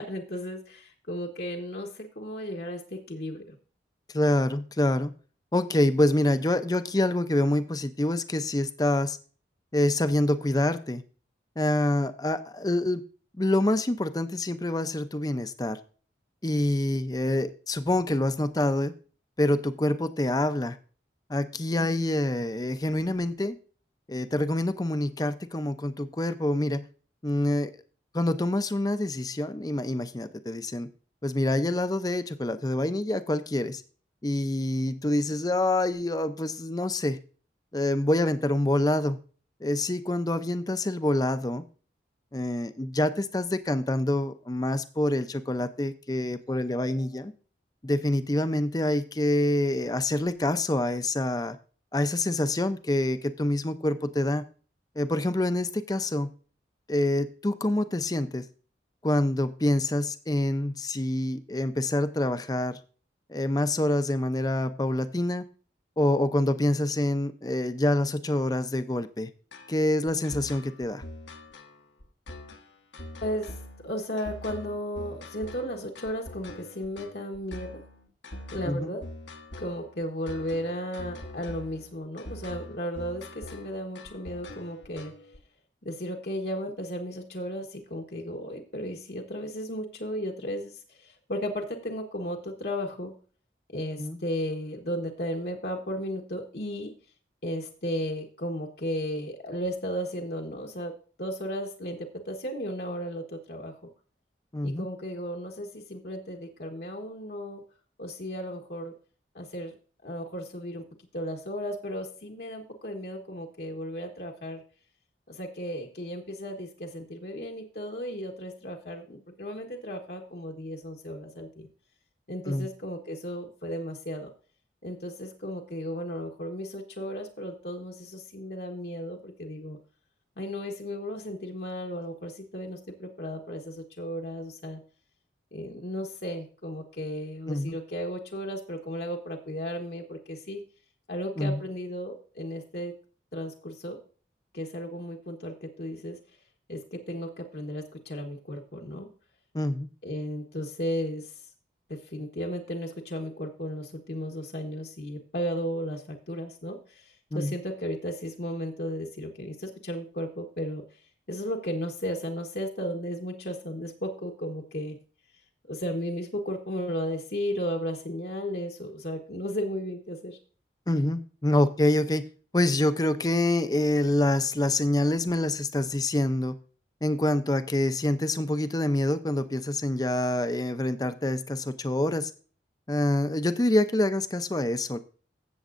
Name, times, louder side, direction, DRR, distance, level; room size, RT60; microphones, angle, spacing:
voice 1, 0.0-3.6 73.2-77.8 78.5-79.1 79.6-85.1 85.8-93.1 93.7-96.9 97.4-103.8 104.6-107.6 108.0-108.9 109.3-109.7 110.0-110.9 111.1-114.6 115.3-121.7 122.3-124.3 124.8-129.8 130.4-134.8 135.5-140.6 141.1-142.9 143.3-144.0 144.5-146.2 146.7-149.1 150.0-151.4 151.9-161.0 161.3-165.0 165.7-170.4, equal, 60° left, 1 dB, 1.2 m, -35 dB
voice 2, 4.1-5.1 5.5-9.2 9.7-11.0 11.6-13.0 13.3-15.8 16.4-18.9 19.4-20.8 21.3-23.6 24.1-26.8 27.2-27.7 28.1-30.9 31.2-33.8 34.2-37.2 37.7-39.2 39.6-41.6 42.3-47.3 47.8-51.6 51.9-54.4 55.0-56.3 56.9-58.4 59.0-62.8 63.3-65.4 66.0-69.3 69.7-71.0 78.7-78.9 94.0-94.2 104.5-104.9 122.5-122.7 137.5-137.8 141.4-141.6 149.5-149.9 157.3-157.5 170.9-172.2 172.5-176.6 177.0-182.3 182.9-185.0, left 1 dB, 20° left, 11 dB, 0.6 m, -26 dB
sound 1, 69.5-85.4, left 1 dB, 85° left, 1.3 m, -43 dB
15.5 x 7.2 x 2.6 m, 0.39 s
head